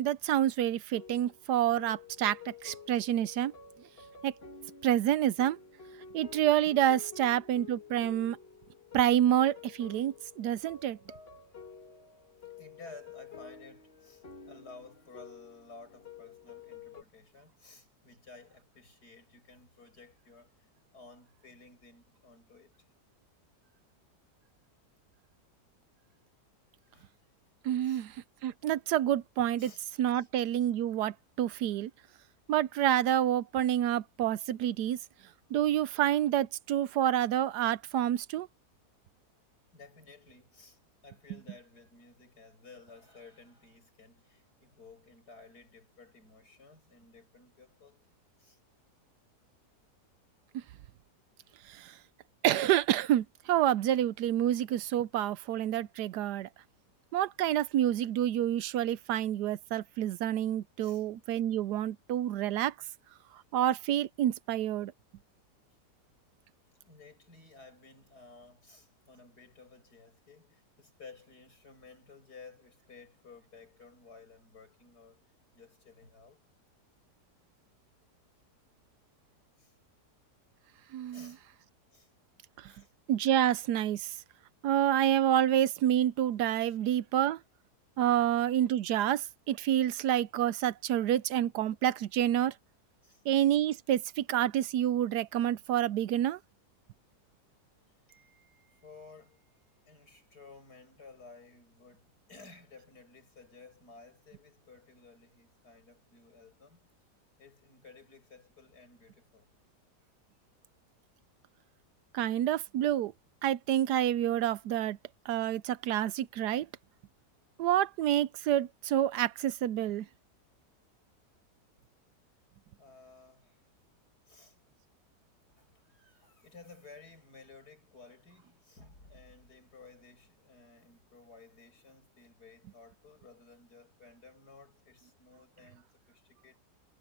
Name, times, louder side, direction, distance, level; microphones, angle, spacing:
voice 1, 0.0-3.5 4.2-4.3 4.8-5.6 6.1-8.4 8.9-11.0 27.6-28.2 28.4-29.7 30.0-31.9 32.5-35.0 35.5-38.5 41.3-41.4 50.5-50.6 51.7-52.0 52.4-56.5 57.1-62.7 63.5-64.9 80.9-81.4 82.6-82.7 83.1-84.1 84.6-87.4 88.0-92.5 93.3-96.4 112.1-113.1 113.4-115.0 115.3-116.7 117.6-120.1, right 11 dB, 75° right, 1.2 m, -28 dB
sound 1, 0.9-17.0, left 6 dB, 35° left, 1.8 m, -51 dB
voice 2, 12.6-22.9 26.9-28.1 29.6-29.8 30.1-30.3 39.7-48.0 48.4-48.6 60.8-61.1 66.7-76.4 79.6-79.7 81.1-81.5 81.9-82.1 82.6-82.9 86.7-86.8 88.1-88.3 93.0-93.2 97.9-106.9 107.4-109.5 122.8-123.6 124.3-124.6 125.5-136.6, left 4 dB, 65° left, 8.1 m, -55 dB
omnidirectional pair, 1.8 m